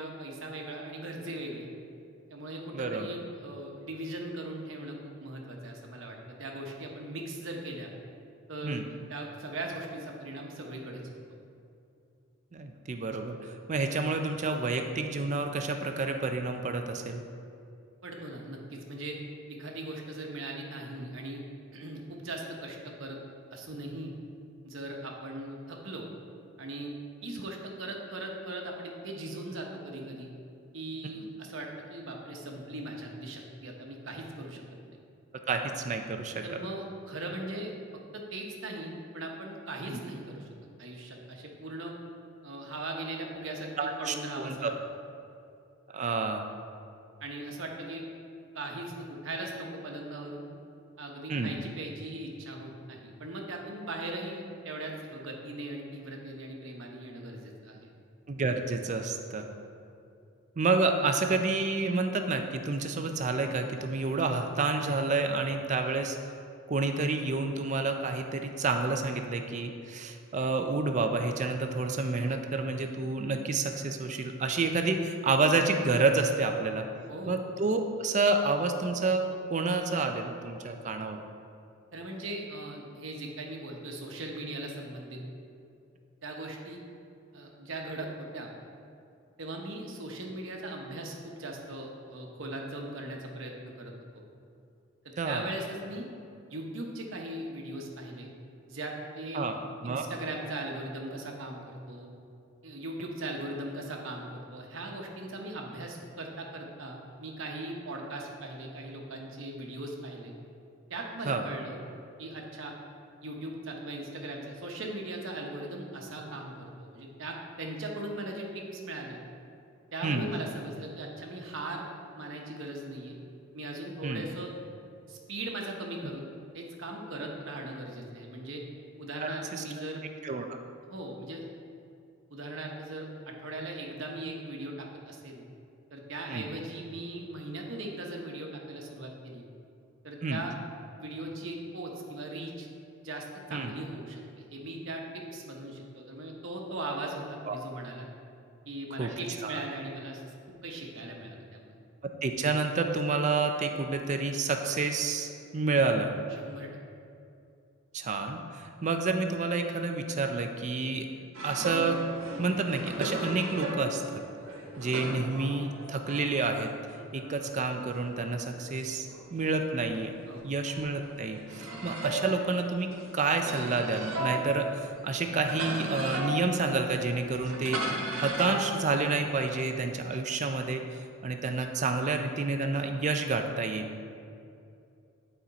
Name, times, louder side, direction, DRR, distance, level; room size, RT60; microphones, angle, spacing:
voice 1, 0.0-1.7 2.3-7.9 8.5-8.8 9.1-11.0 18.0-19.2 19.6-21.4 21.7-23.2 23.5-24.1 24.6-26.1 26.6-26.9 27.2-30.3 30.7-34.6 34.9-35.0 36.4-37.7 38.1-40.5 40.8-41.9 42.4-44.7 47.2-48.0 48.5-50.5 51.0-57.9 77.1-77.4 81.9-85.2 86.2-86.8 87.3-88.5 89.4-93.9 95.0-96.1 96.5-98.3 98.7-99.4 99.8-102.1 102.6-110.3 110.9-111.8 112.2-112.7 113.2-119.2 119.9-121.8 122.2-123.2 123.5-124.5 125.1-128.6 129.0-130.0 130.9-131.5 132.3-135.4 135.9-139.4 140.0-140.5 141.0-142.7 143.0-144.2 144.5-148.1 148.7-150.2 150.6-151.8 156.3-156.7 170.3-170.5, right 2 dB, 70° right, 1 dB, 1.0 m, -39 dB
voice 2, 2.7-3.1 8.6-8.8 12.5-17.2 31.0-31.1 35.5-36.6 39.9-40.0 43.8-44.7 45.9-46.5 51.3-51.5 58.3-59.4 60.6-66.2 66.7-76.9 77.3-81.2 95.2-95.4 99.3-99.5 99.8-100.0 111.3-111.4 120.0-120.3 124.0-124.2 129.2-129.6 130.2-130.6 136.3-136.5 140.2-140.4 143.5-143.7 147.5-147.6 149.0-149.1 149.4-149.6 152.2-156.1 157.9-161.1 161.4-162.0 162.4-164.2 164.8-166.7 167.1-177.8 178.2-180.8 181.2-183.9, right 3 dB, 35° right, 6 dB, 0.4 m, -29 dB
sound 1, 161.3-166.6 166.9-170.3 170.6-179.5, right 1 dB, 85° right, 1.2 m, -36 dB
9.2 x 4.3 x 4.1 m, 2.5 s
head